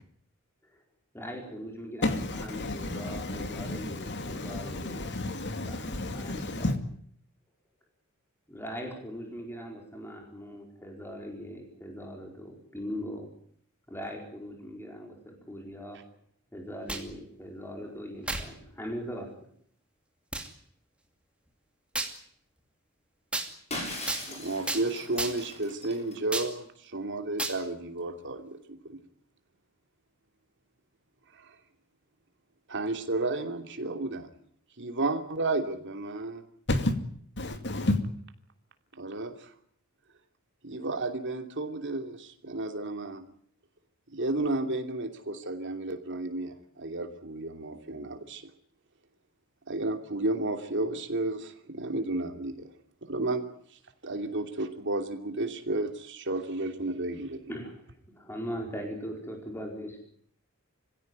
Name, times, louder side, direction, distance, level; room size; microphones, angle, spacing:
voice 1, 1.1-5.1 5.6-5.9 6.1-6.7 8.5-13.3 13.9-16.0 16.5-19.3 57.5-60.0, equal, 10° left, 4.6 m, -40 dB
voice 2, 2.0-6.8 36.7-36.9 37.4-38.0, left 2 dB, 50° left, 2.4 m, -31 dB
sound 1, 16.7-17.2 18.3-18.5 19.2-19.3 20.3-20.5 22.0-22.2 23.3-23.5 24.1-24.3 24.7-24.8 25.2-25.5 26.3-26.5 27.4-27.6, right 2 dB, 5° right, 2.6 m, -32 dB
Shatter, 23.7-26.4, left 1 dB, 30° left, 6.8 m, -40 dB
voice 3, 24.3-29.0 31.3-31.5 32.7-34.3 34.8-36.4 39.0-39.5 40.6-43.2 44.1-48.4 49.7-52.7 53.0-53.4 54.0-57.6, right 2 dB, 55° right, 2.9 m, -32 dB
25.0 x 16.5 x 9.5 m
head